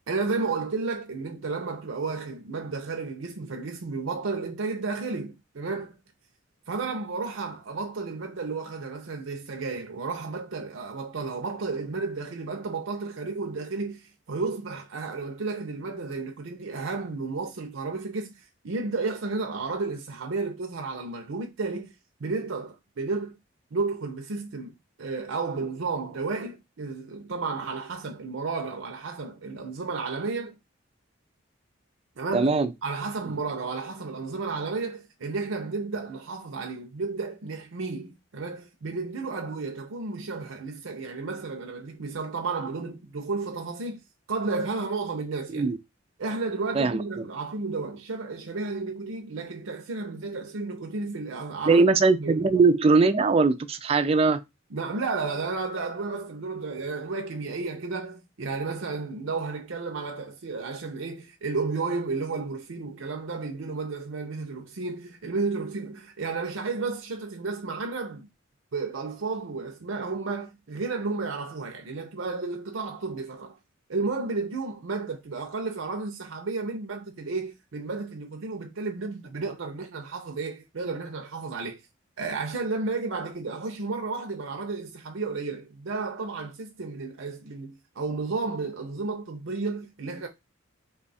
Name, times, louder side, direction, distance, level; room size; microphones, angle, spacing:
voice 1, 0.1-5.9 6.7-21.9 22.2-23.4 23.7-30.5 32.2-32.5 32.8-44.0 44.3-45.7 46.2-51.8 52.2-52.4 54.7-68.3 68.7-73.6 73.9-81.8 82.2-90.3, right 4 dB, 75° right, 0.6 m, -32 dB
voice 2, 32.3-32.7 45.5-45.8 46.7-47.0 51.7-54.4, right 4 dB, 30° right, 0.3 m, -20 dB
3.4 x 2.4 x 4.0 m
head